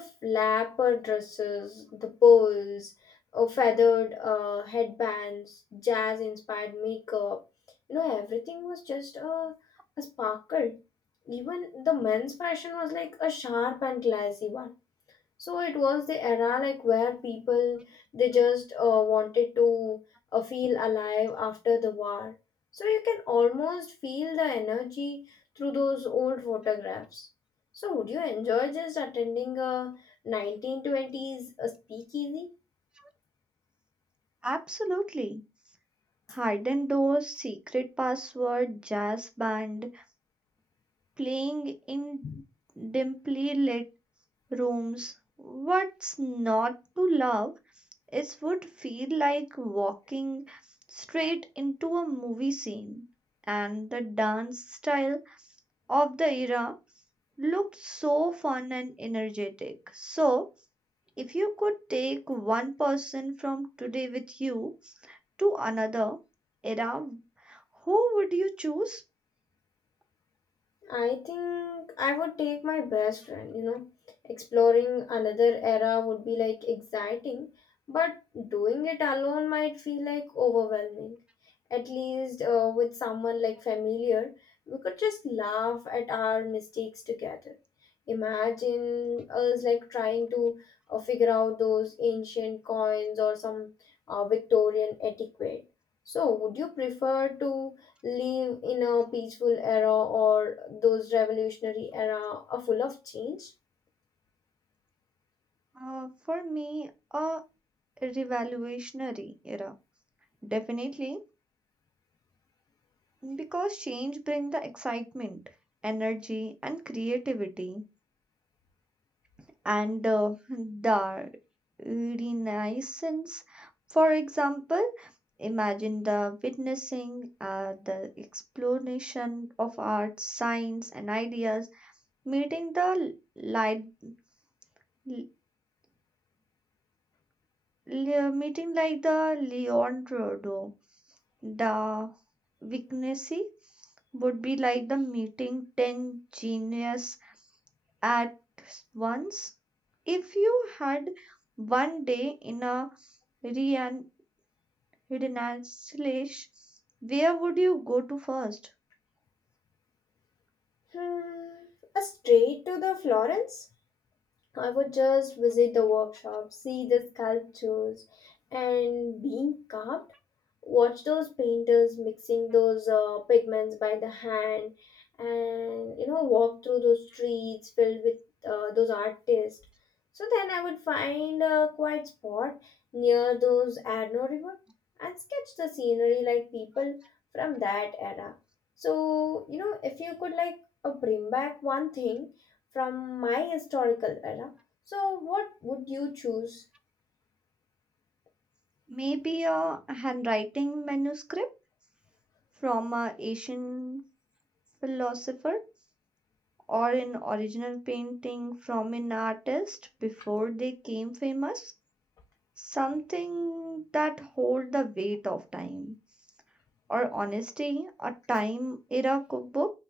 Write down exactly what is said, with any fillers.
Leopard dresses, the pearls, uh, feathered uh, headbands, jazz inspired makeup. You know, everything was just a, a sparkle. Even the men's fashion was like a sharp and classy one. So it was the era like where people they just uh, wanted to uh, feel alive after the war. So you can almost feel the energy through those old photographs. So would you enjoy just attending a nineteen twenties a speakeasy? Absolutely. Hidden doors, secret password, jazz band playing in dimly lit rooms. What's not to love is would feel like walking straight into a movie scene. And the dance style of the era looked so fun and energetic. So, if you could take one person from today with you to another era, who would you choose? I think I would take my best friend, you know. Exploring another era would be like exciting, but doing it alone might feel like overwhelming. At least uh, with someone like familiar, we could just laugh at our mistakes together. Imagine us like trying to uh, figure out those ancient coins or some uh, Victorian etiquette. So, would you prefer to live in a peaceful era or those revolutionary era are full of change? Uh, for me, a revolutionary era. Definitely, because change brings the excitement, energy, and creativity, and uh, the renaissance. For example, imagine the witnessing uh, the exploration of art, science, and ideas meeting the light, meeting like the Leonardo da Vinci would be like the meeting ten genius at once. If you had one day in a Renaissance, where would you go to first? Hmm, a straight to the Florence? I would just visit the workshop, see the sculptures, and being carved. Watch those painters mixing those uh, pigments by the hand, and you know walk through those streets filled with uh, those artists. So then I would find a quiet spot near those Arno River and sketch the scenery like people from that era. So you know if you could like uh, bring back one thing from my historical era. So, what would you choose? Maybe a handwriting manuscript from a Asian philosopher or an original painting from an artist before they came famous. Something that hold the weight of time or honesty, a time era cookbook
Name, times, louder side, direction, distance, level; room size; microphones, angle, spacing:
voice 1, 0.0-7.4 7.9-9.6 10.0-10.8 11.3-14.7 15.4-20.0 20.3-22.3 22.7-27.3 27.7-32.5 42.2-42.4 70.8-73.9 74.2-77.5 77.9-81.2 81.4-84.3 84.7-87.6 88.1-95.6 96.1-103.5 160.9-161.7 161.9-163.7 164.5-170.1 170.6-179.6 180.1-184.6 185.0-187.0 187.3-188.3 188.8-192.3 192.7-194.5 194.9-196.6, left 7 dB, 45° left, 0.3 m, -28 dB
voice 2, 34.4-35.4 36.3-40.0 41.2-42.2 42.8-43.9 44.5-45.1 45.4-47.5 48.1-50.6 50.9-53.0 53.5-55.4 55.9-56.7 57.4-60.5 61.2-66.2 66.6-67.2 67.5-69.0 105.8-107.4 108.0-109.7 110.4-111.2 113.2-115.4 115.8-117.8 119.6-121.3 121.8-125.1 125.4-131.9 132.3-134.1 135.1-135.2 137.9-140.7 141.4-142.1 142.6-143.5 144.1-147.3 148.0-148.3 148.6-149.5 150.1-152.9 153.4-154.0 155.1-156.5 157.0-158.6 198.9-201.5 202.6-204.0 204.8-205.6 206.7-211.7 212.6-215.9 216.9-219.7, right 1 dB, 10° right, 0.5 m, -30 dB
3.2 x 2.3 x 2.4 m
cardioid pair, 90°, 8 cm